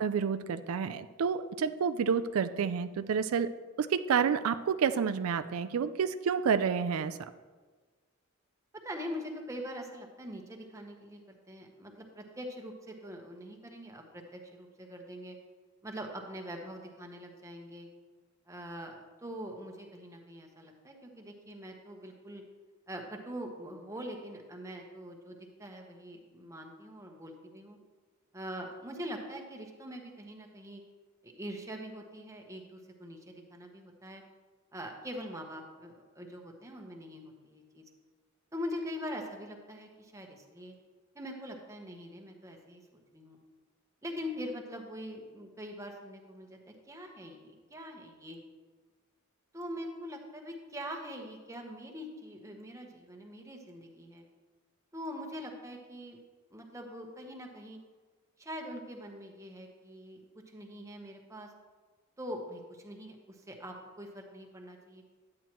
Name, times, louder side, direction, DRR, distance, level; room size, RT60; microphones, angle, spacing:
voice 1, 0.0-3.5 3.8-7.2, right 6 dB, 90° right, 11 dB, 0.4 m, -29 dB
voice 2, 8.7-15.4 15.8-17.9 18.5-22.4 22.9-27.8 28.3-30.8 31.2-34.2 34.7-37.8 38.5-40.7 41.1-43.4 44.0-48.4 49.5-54.2 54.9-56.2 56.5-57.8 58.4-60.2 60.5-61.5 62.2-65.0, equal, 15° right, 2 dB, 1.0 m, -43 dB
11.0 x 8.7 x 3.0 m, 1.4 s
head